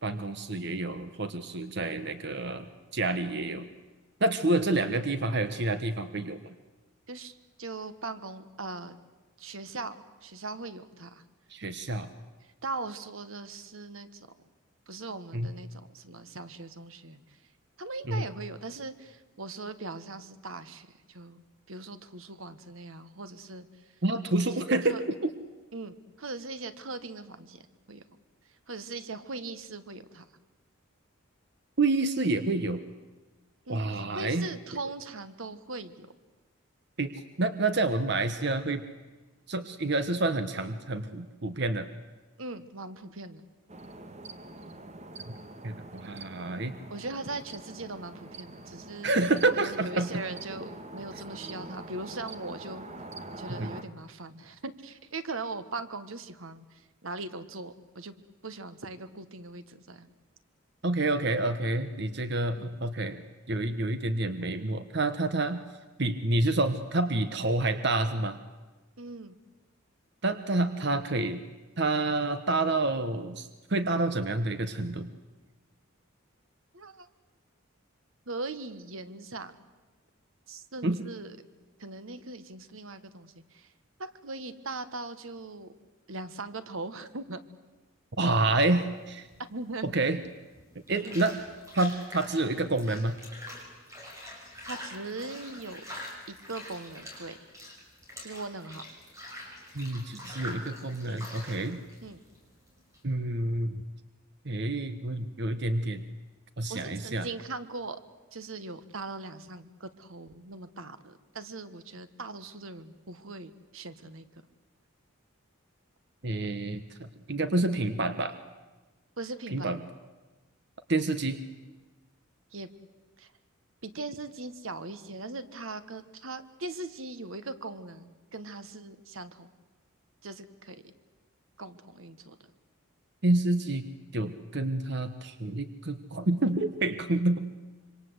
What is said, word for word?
办公室也有，或者是在那个家里也有。那除了这两个地方，还有其他地方会有吗？就是就办公呃学校学校会有它，学校，但我说的是那种不是我们的那嗯种什么小学、中学，他们应该也会嗯有，但是我说的比较像是大学，就比如说图书馆之类啊，或者是然后图书馆，一些特嗯，或者是一些特定的房间会有，或者是一些会议室会有它。会议室也会有。嗯，哇，会议室哎，通常都会有。诶，那那在我们马来西亚会，这应该是算很强、很普普遍的。嗯，蛮普遍的。天呐，哇，诶，我觉得它在全世界都蛮普遍的，只是有些有一些人就没有这么需要它，比如像我就觉得有点麻烦，因为可能我办公就喜欢哪里都坐，我就不喜欢在一个固定的位置这样。OK OK OK，你这个 OK 有一有一点点眉目，它它它比你是说它比头还大是吗？嗯，但它它可以，它大到会大到怎么样的一个程度？可以延展，甚嗯，至可能那个已经是另外一个东西，它可以大到就两三个头。哇诶，OK，诶，那它它只有一个功能吗？它只有一个功能，对，这个问的很好。嗯，只只有一个功能，OK，嗯。嗯，诶，我有一点点，我我是想一下，曾经看过，就是有大到两三个头那么大的，但是我觉得大多数的人不会选择那个，诶，它应该不是平板吧？不是平板，平板，电视机，也比电视机小一些，但是它跟它电视机有一个功能跟它是相同，就是可以共同运作的。电视机有跟它同一个功能，功能。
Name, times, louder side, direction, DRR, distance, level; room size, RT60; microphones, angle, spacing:
voice 1, 0.0-3.7 4.2-6.4 11.5-12.1 15.3-15.5 18.1-18.2 24.0-25.3 31.8-32.8 33.7-34.5 37.0-38.9 39.5-41.9 45.6-46.7 49.0-50.1 53.6-53.7 60.8-63.2 63.5-65.6 66.0-68.4 70.2-71.4 71.8-75.1 80.8-81.0 88.2-89.3 89.8-90.2 90.9-91.4 91.8-93.2 99.7-101.8 103.0-103.8 104.4-106.0 106.6-107.3 116.2-116.8 117.3-118.3 119.5-119.8 120.9-121.4 133.2-137.4, right 2 dB, 50° right, 10 dB, 1.1 m, -28 dB
voice 2, 7.1-9.0 9.4-11.2 12.6-14.3 14.9-17.4 17.8-23.7 24.4-24.6 24.9-25.0 25.7-28.0 28.7-30.2 33.7-36.1 42.4-43.4 46.9-49.1 49.6-52.8 53.4-58.1 58.4-60.1 62.6-62.7 69.0-69.4 76.7-77.1 78.3-79.6 80.5-81.4 81.8-83.7 84.0-85.7 86.1-87.4 89.5-89.9 91.0-91.2 94.7-95.8 96.3-97.4 98.2-98.8 102.0-102.2 106.7-108.0 108.3-114.3 119.2-119.7 122.5-122.7 123.2-123.3 123.8-129.5 130.2-130.8 131.6-132.4, right 3 dB, 75° right, 12 dB, 1.5 m, -40 dB
sound 1, 43.7-53.8, right 2 dB, 30° right, 1.5 m, -44 dB
sound 2, 88.2-103.0, left 1 dB, 15° right, 5.8 m, -45 dB
26.5 x 25.0 x 8.1 m, 1.2 s
head